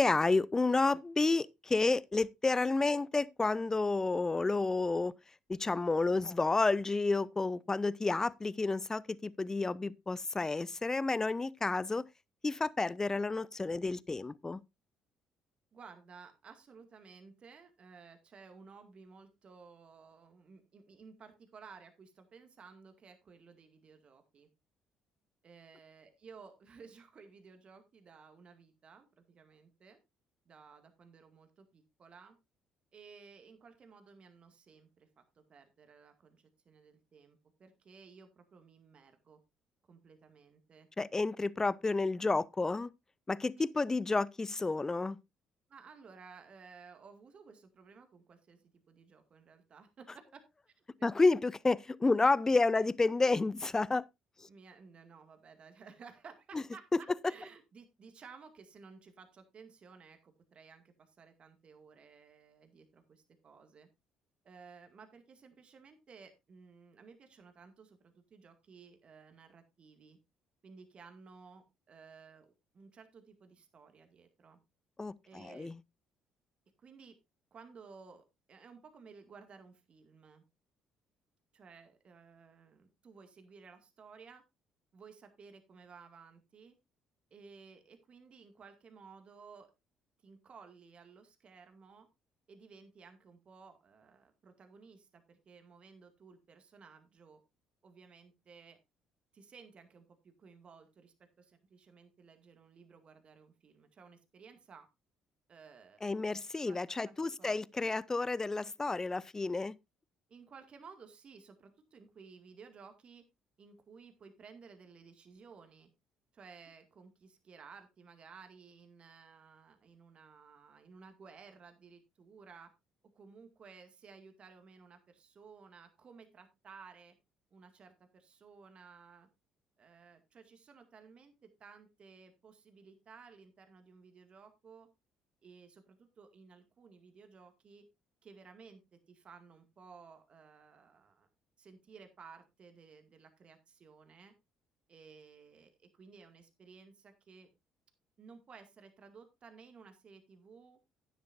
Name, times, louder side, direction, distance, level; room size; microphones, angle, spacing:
voice 1, 0.0-5.1 5.5-12.1 12.4-14.6 41.0-42.9 43.3-45.2 51.0-54.1 56.5-56.6 75.0-75.7 106.0-109.7, left 3 dB, 20° left, 0.5 m, -30 dB
voice 2, 15.7-24.5 25.4-30.0 30.5-32.4 32.9-39.4 39.9-40.9 43.5-43.6 45.7-50.4 51.0-51.1 52.5-52.8 54.5-63.9 64.4-70.2 70.6-72.5 72.7-74.6 75.3-75.7 76.8-77.1 77.5-80.4 81.5-84.4 84.9-86.7 87.3-89.7 90.2-92.1 92.5-97.4 97.8-98.8 99.3-104.9 105.5-106.1 106.6-106.8 107.0-107.6 110.3-113.2 113.6-115.9 116.3-122.7 123.1-127.1 127.5-129.3 129.8-134.9 135.4-137.9 138.2-141.3 141.6-144.3 144.9-147.5 148.2-150.8, right 5 dB, 45° right, 2.1 m, -56 dB
11.5 x 10.5 x 2.6 m
figure-of-eight pair, 50°, 3 cm